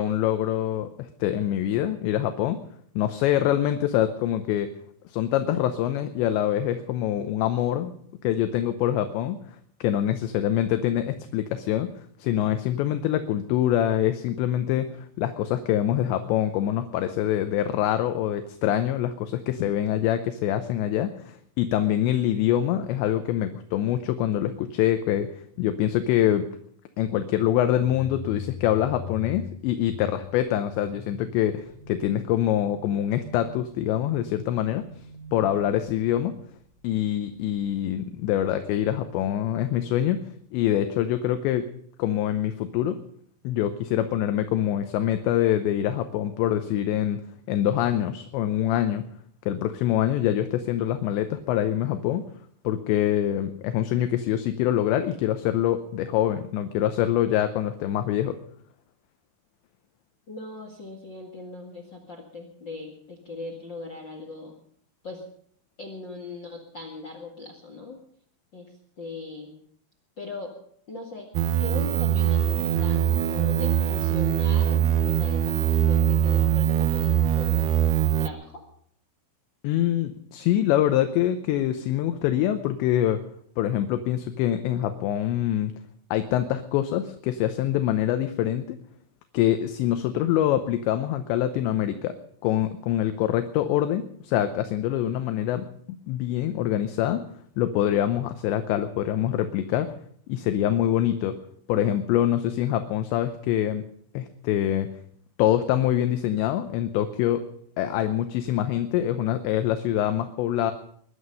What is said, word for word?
un logro este, en mi vida, ir a Japón. No sé realmente, o sea, como que son tantas razones y a la vez es como un amor que yo tengo por Japón que no necesariamente tiene explicación, sino es simplemente la cultura, es simplemente las cosas que vemos de Japón, cómo nos parece de, de raro o de extraño, las cosas que se ven allá, que se hacen allá. Y también el idioma es algo que me gustó mucho cuando lo escuché, que yo pienso que en cualquier lugar del mundo tú dices que hablas japonés y, y te respetan, o sea, yo siento que, que tienes como, como un estatus, digamos, de cierta manera, por hablar ese idioma. Y, y de verdad que ir a Japón es mi sueño y de hecho yo creo que como en mi futuro yo quisiera ponerme como esa meta de, de ir a Japón por decir en, en dos años o en un año, que el próximo año ya yo esté haciendo las maletas para irme a Japón porque es un sueño que sí o sí quiero lograr y quiero hacerlo de joven, no quiero hacerlo ya cuando esté más viejo. No, sí, sí, entiendo esa parte de, de querer lograr algo, pues en un no tan largo plazo, ¿no? Este, pero no sé, tienes también una plan como de fusionar, o sea, esa pasión que tienes por el japonés con tu trabajo. Mm, sí, la verdad que, que sí me gustaría porque, por ejemplo, pienso que en Japón hay tantas cosas que se hacen de manera diferente que si nosotros lo aplicamos acá a Latinoamérica con, con el correcto orden, o sea, haciéndolo de una manera bien organizada, lo podríamos hacer acá, lo podríamos replicar y sería muy bonito. Por ejemplo, no sé si en Japón sabes que este, todo está muy bien diseñado. En Tokio eh, hay muchísima gente, es una, es la ciudad más poblada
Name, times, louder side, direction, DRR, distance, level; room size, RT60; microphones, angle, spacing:
voice 1, 0.0-2.6 3.0-4.7 5.1-7.9 8.2-9.4 9.8-11.9 12.2-26.5 27.0-34.8 35.3-36.4 36.8-40.2 40.5-41.7 42.0-43.0 43.4-47.2 47.5-49.1 49.5-52.2 52.6-58.4 79.6-83.2 83.6-85.7 86.1-88.8 89.3-92.1 92.4-97.3 97.6-99.9 100.3-101.4 101.7-103.8 104.1-104.9 105.4-107.4 107.8-110.7, left 11 dB, 80° left, 9 dB, 2.9 m, -25 dB
sound 1, 27.4-38.9, left 5 dB, 15° right, 7.7 m, -42 dB
voice 2, 60.3-64.5 65.0-65.2 65.8-68.0 68.5-69.5 70.2-70.5 70.9-71.3 71.6-77.8 78.2-78.6, left 3 dB, 55° left, 4 dB, 1.2 m, -39 dB
sound 2, 71.3-78.3, right 10 dB, 85° right, 2.3 m, -22 dB
22.0 x 11.5 x 5.4 m, 0.62 s
omnidirectional pair, 5.5 m